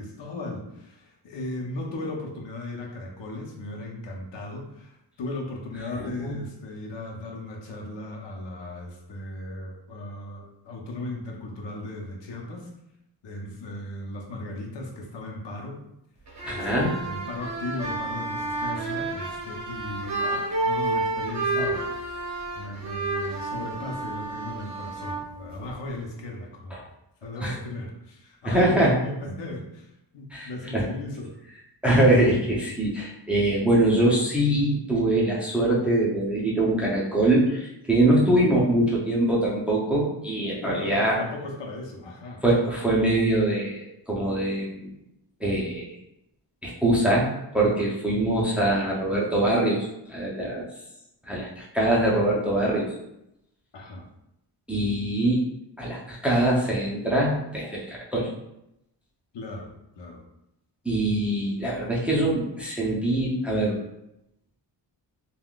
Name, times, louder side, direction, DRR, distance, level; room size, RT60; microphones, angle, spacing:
voice 1, 0.0-12.7 13.2-15.8 16.5-21.8 22.5-26.9 27.2-31.4 40.6-42.4 53.7-54.1 59.3-60.2, left 2 dB, 70° left, 0 dB, 0.8 m, -36 dB
voice 2, 5.9-6.4 16.4-17.0 21.6-21.7 26.7-26.8 27.4-27.6 28.4-29.0 30.3-30.9 31.8-41.2 42.4-44.9 45.4-45.9 46.6-47.3 47.5-50.6 51.3-52.9 54.7-55.4 55.8-58.3 60.8-63.8, right 1 dB, 5° right, -5 dB, 0.6 m, -23 dB
sound 1, 16.3-26.1, right 2 dB, 40° right, 0.8 m, -31 dB
3.5 x 2.3 x 2.4 m, 0.83 s
cardioid pair, 95°, 45 cm